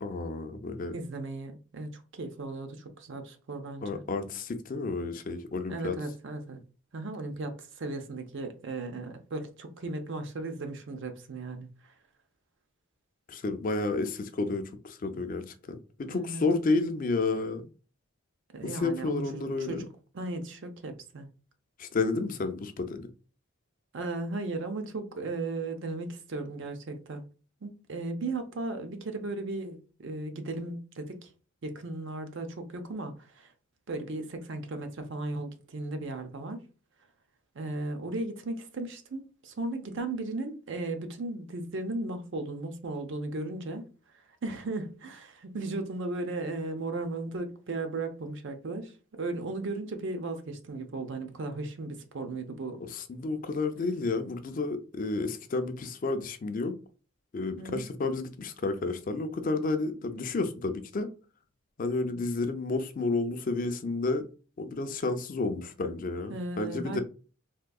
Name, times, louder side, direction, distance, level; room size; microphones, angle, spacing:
voice 1, 0.0-0.9 3.8-6.0 13.3-17.7 18.6-19.8 21.8-23.1 52.9-56.7 57.3-61.1 61.8-64.3 64.6-67.0, left 3 dB, 40° left, 0.4 m, -31 dB
voice 2, 0.9-4.0 5.7-6.6 6.9-11.7 16.0-16.4 18.5-19.9 20.1-21.3 23.9-27.3 27.6-31.3 31.6-33.5 33.9-36.6 37.5-43.8 44.4-52.8 57.6-57.9 66.3-67.0, right 2 dB, 60° right, 0.6 m, -36 dB
3.6 x 2.6 x 2.3 m
head